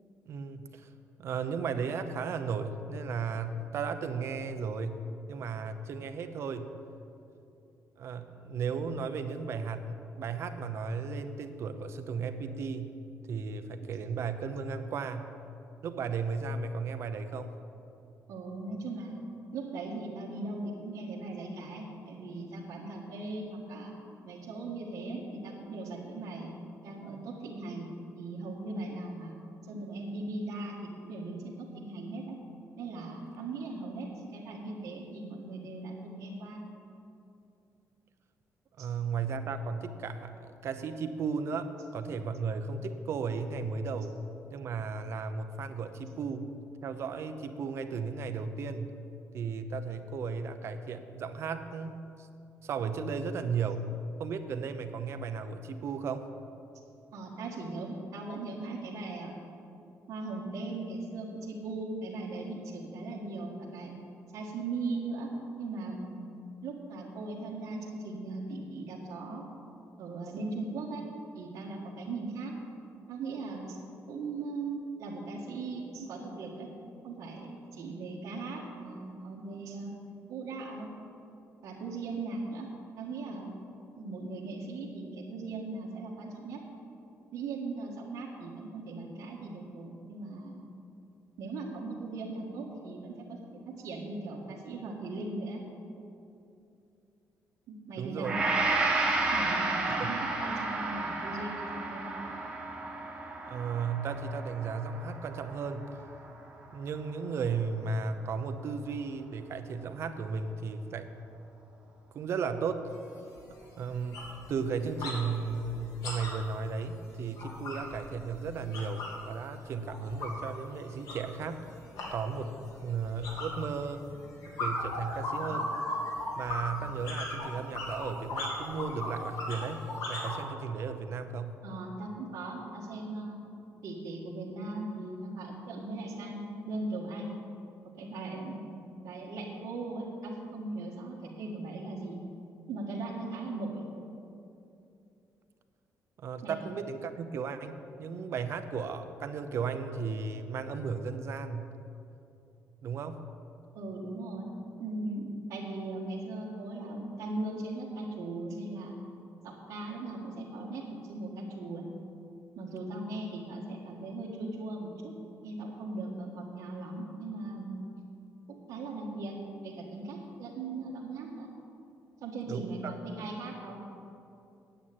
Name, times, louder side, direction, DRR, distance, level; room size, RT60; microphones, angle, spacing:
voice 1, 0.3-0.9 1.2-5.0 5.3-6.7 8.0-13.0 13.3-15.3 15.8-17.6 38.8-44.1 44.5-48.9 49.3-51.9 52.2-52.3 52.6-53.8 54.2-56.3 97.9-98.3 100.0-100.1 103.5-105.9 106.7-111.1 112.1-112.8 113.8-121.6 122.1-122.6 122.8-124.1 124.4-125.7 126.4-129.8 130.1-131.5 146.2-151.7 152.8-153.2 172.5-173.0, right 5 dB, 50° right, 8 dB, 0.8 m, -35 dB
voice 2, 18.3-19.1 19.5-23.9 24.2-26.5 26.8-29.3 29.7-32.4 32.8-36.6 38.8-38.9 57.1-59.3 60.1-63.9 64.3-65.3 65.6-66.2 66.6-69.4 70.0-71.1 71.3-72.6 73.1-73.8 74.1-76.7 77.0-79.9 80.3-80.9 81.6-82.7 83.0-83.5 84.0-86.6 87.3-90.6 91.4-95.6 97.7-98.5 99.3-102.1 131.6-133.4 133.8-137.4 138.0-138.6 139.0-142.2 142.7-143.8 146.4-146.5 153.8-154.5 154.8-158.9 159.4-161.9 162.6-165.1 165.4-167.8 168.5-171.5 172.2-173.8, right 2 dB, 70° right, -5 dB, 1.6 m, -39 dB
Gong, 98.2-106.5 107.0-107.2, right 2 dB, 15° right, 1.4 m, -32 dB
toy squeak, 112.9-113.0 113.4-113.6 113.9-115.2 115.5-119.2 119.5-130.4, left 1 dB, 90° left, 3.0 m, -37 dB
9.0 x 8.7 x 9.2 m, 2.7 s
cardioid pair, 170°, 6 cm